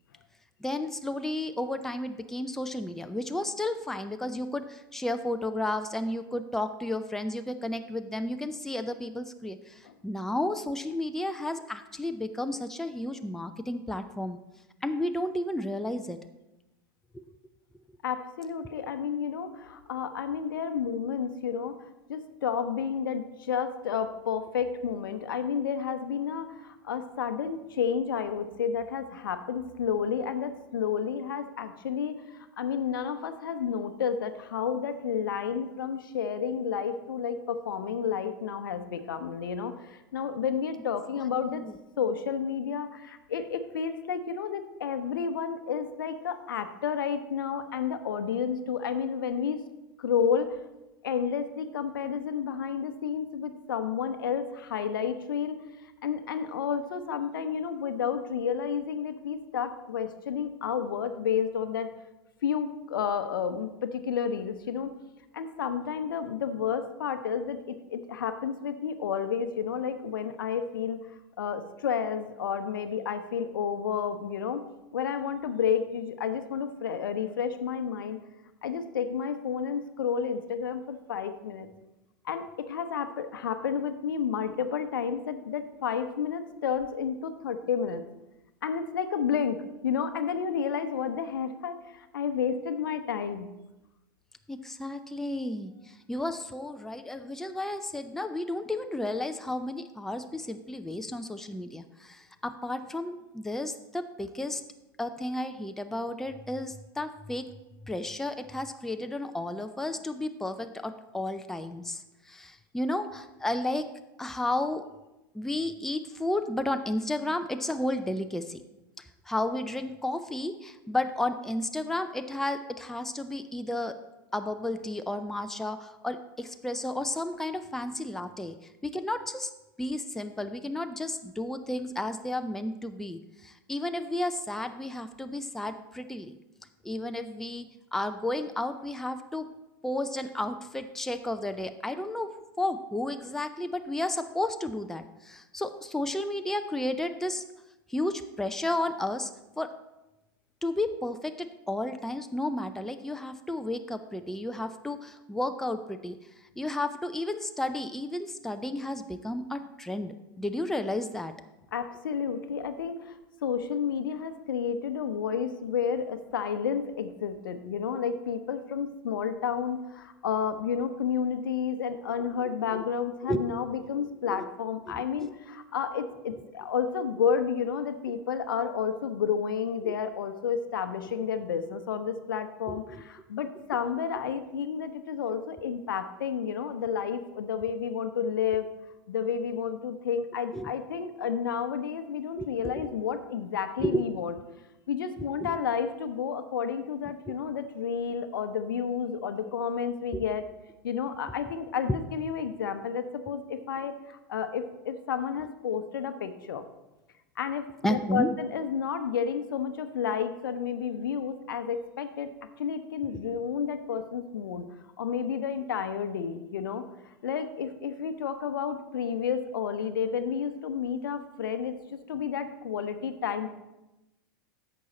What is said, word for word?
Then slowly over time it became social media, which was still fine because you could share photographs and you could talk to your friends, you could connect with them, you can see other people's create. Now social media has actually become such a huge marketing platform, and we don't even realize it. Absolutely. I mean, you know, uh, I mean, there are moments, you know, just stop being that just a perfect moment. I mean, there has been a, a sudden change, I would say, that has happened slowly, and that slowly has actually, I mean, none of us has noticed that how that line from sharing life to like performing life now has become, you know. Now, when we are talking about that Exactly. social media, it, it feels like you know that everyone is like a actor right now and the audience too. I mean, when we scroll endlessly comparison behind the scenes with someone else highlight reel, and and also sometimes you know without realizing that we start questioning our worth based on that few uh, um, particular reels, you know. And sometimes the the worst part is that it, it happens with me always, you know, like when I feel uh, stressed, or maybe I feel over, you know, when I want to break, you ju- I just want to fre- uh, refresh my mind. I just take my phone and scroll Instagram for five minutes. And it has happen- happened with me multiple times that that five minutes turns into thirty minutes. And it's like a blink, you know, and then you realize what the hell, I, I wasted my time. Exactly. You are so right. uh, Which is why I said now we don't even realize how many hours we simply waste on social media. Apart from this, the biggest uh, thing I hate about it is the fake pressure it has created on all of us to be perfect at all times. You know, uh, like how we eat food, but on Instagram, it's a whole delicacy. How we drink coffee, but on Instagram, it has it has to be either a bubble tea or matcha or espresso or some kind of fancy latte. We cannot just be simple. We cannot just do things as they are meant to be. Even if we are sad, we have to be sad prettily. Even if we are going out, we have to post an outfit check of the day. I don't know for who exactly, but we are supposed to do that. So social media created this huge pressure on us for to be perfect at all times, no matter, like you have to wake up pretty, you have to work out pretty, you have to even study. Even studying has become a trend. Did you realize that? Absolutely. I think social media has created a voice where a silence existed. You know, like people from small town, uh, you know, communities and unheard backgrounds have now becomes platform. I mean, uh, it's it's also good. You know, that people are also growing. They are also establishing their business on this platform. But somewhere I think that it is also impacting. You know, the life, the way we want to live, the way we want to think. I i think uh, nowadays we don't realize what exactly we want. We just want our life to go according to that, you know, that reel or the views or the comments we get. You know, i I think I'll just give you an example. Let's suppose if I uh, if if someone has posted a picture, and if the Okay. person is not getting so much of likes or maybe views as expected, actually it can ruin that person's mood or maybe the entire day, you know. Like if, if we talk about previous early day when we used to meet our friend, it's just to be that quality time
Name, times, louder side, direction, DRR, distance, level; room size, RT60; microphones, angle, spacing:
voice 1, 0.6-14.4 14.8-16.2 17.1-17.2 41.5-41.7 94.5-104.6 105.0-107.5 107.9-113.9 114.2-114.8 115.3-118.6 119.3-124.0 124.3-128.6 128.8-129.5 129.8-136.4 136.8-139.5 139.8-147.4 147.9-149.3 149.6-149.7 150.6-156.2 156.6-161.3 172.7-172.8 173.3-173.5 174.3-174.5 174.9-175.3 179.8-179.9 182.7-183.0 190.5-190.7 192.4-192.5 192.8-192.9 193.8-194.1 195.4-195.6 200.1-200.2 207.8-208.3, left 1 dB, 5° left, 8 dB, 0.5 m, -32 dB
voice 2, 18.0-41.6 42.0-49.6 50.0-50.6 51.0-55.6 56.0-61.9 62.4-65.0 65.3-71.0 71.4-74.6 74.9-78.2 78.6-81.7 82.2-88.1 88.6-93.5 161.7-188.7 189.1-194.3 194.9-200.4 200.8-206.6 207.4-212.3 212.6-214.7 215.0-216.8 217.2-223.5, left 7 dB, 70° left, 10 dB, 0.7 m, -31 dB
10.5 x 7.1 x 4.2 m, 0.98 s
figure-of-eight pair, 90°, 12 cm